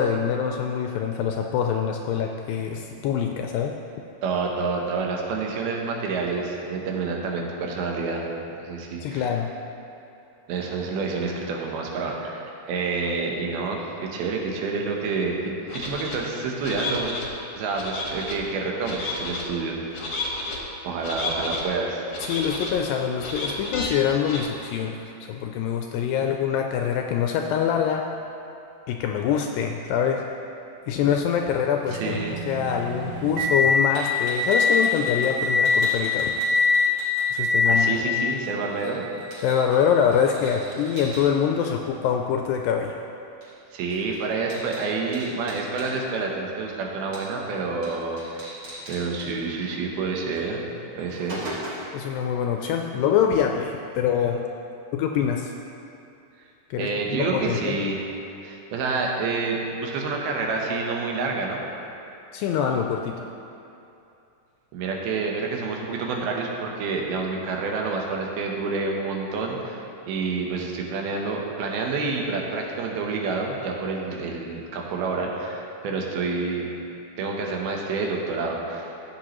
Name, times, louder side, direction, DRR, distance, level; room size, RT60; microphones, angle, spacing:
voice 1, 0.0-3.7 9.0-9.5 22.2-25.0 25.3-28.1 28.9-30.3 30.9-36.4 37.3-38.1 39.4-43.0 51.9-54.4 54.9-55.5 56.7-57.8 62.3-63.3, left 8 dB, 85° left, 3 dB, 2.0 m, -25 dB
voice 2, 4.2-8.3 8.6-9.3 10.5-15.4 15.7-17.1 17.6-19.8 20.8-22.1 31.9-32.4 37.7-39.0 43.7-48.5 48.9-50.6 51.0-51.4 56.8-58.0 58.4-61.6 64.7-76.7 77.2-79.0, right 4 dB, 80° right, 0 dB, 2.9 m, -28 dB
sound 1, 15.7-16.2 16.6-17.3 17.7-18.4 18.8-19.5 19.9-20.6 21.0-21.6 22.1-22.7 23.2-23.9 24.2-24.4, left 2 dB, 60° left, 1.5 m, -31 dB
sound 2, 31.8-33.9 34.4-34.9 35.4-35.9 36.4-36.9 37.4-37.9, left 3 dB, 55° right, 2.3 m, -22 dB
sound 3, 33.9-37.7 38.0-41.2 43.4-43.5 43.8-45.9 47.1-47.5 47.8-47.9 48.2-49.3 50.4-50.5 50.8-52.0, right 1 dB, 35° right, 2.8 m, -39 dB
14.5 x 7.9 x 3.0 m, 2.7 s
omnidirectional pair, 4.4 m